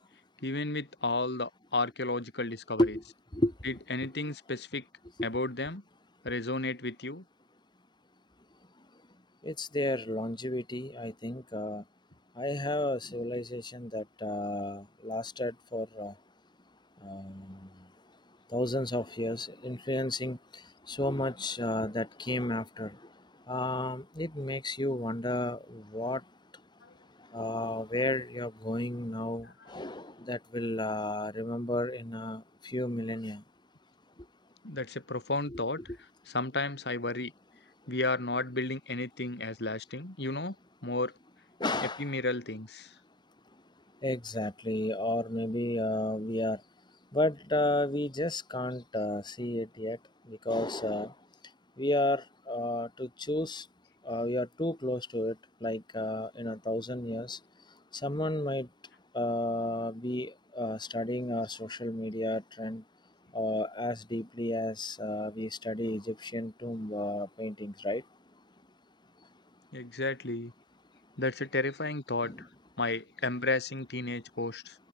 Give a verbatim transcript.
Even with all the archaeological discoveries, did anything specific about them resonate with you? It's their longevity, I think. Uh, I have a civilization that uh, lasted for uh, um, thousands of years, influencing so much uh, that came after. Um, it makes you wonder what uh, where you're going now that will uh, remember in a few millennia. That's a profound thought. Sometimes I worry we are not building anything as lasting, you know, more ephemeral things. Exactly, or maybe uh, we are, but uh, we just can't uh, see it yet because uh, we are uh, to choose. Uh, we are too close to it. Like uh, in a thousand years, someone might uh, be uh, studying our social media trend uh, as deeply as uh, we study Egyptian tomb uh, paintings, right? Exactly. That's a terrifying thought. My embracing teenage posts.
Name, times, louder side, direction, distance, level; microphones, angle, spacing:
voice 1, 0.4-2.9 3.6-4.8 5.2-5.8 6.2-7.2 26.8-26.9 34.6-35.8 36.3-37.3 37.9-40.6 40.8-41.1 41.8-42.9 69.7-70.5 71.2-72.5 72.8-74.8, left 2 dB, 70° left, 2.9 m, -33 dB
voice 2, 9.4-11.8 12.4-16.1 17.0-17.7 18.5-20.4 20.9-23.0 23.5-26.2 27.3-33.4 35.5-35.6 41.6-42.0 44.0-46.6 47.1-50.0 50.3-51.1 51.8-53.6 54.0-55.3 55.6-57.4 58.0-58.7 59.1-62.8 63.3-68.0 72.2-72.4, left 1 dB, 25° left, 2.9 m, -32 dB
head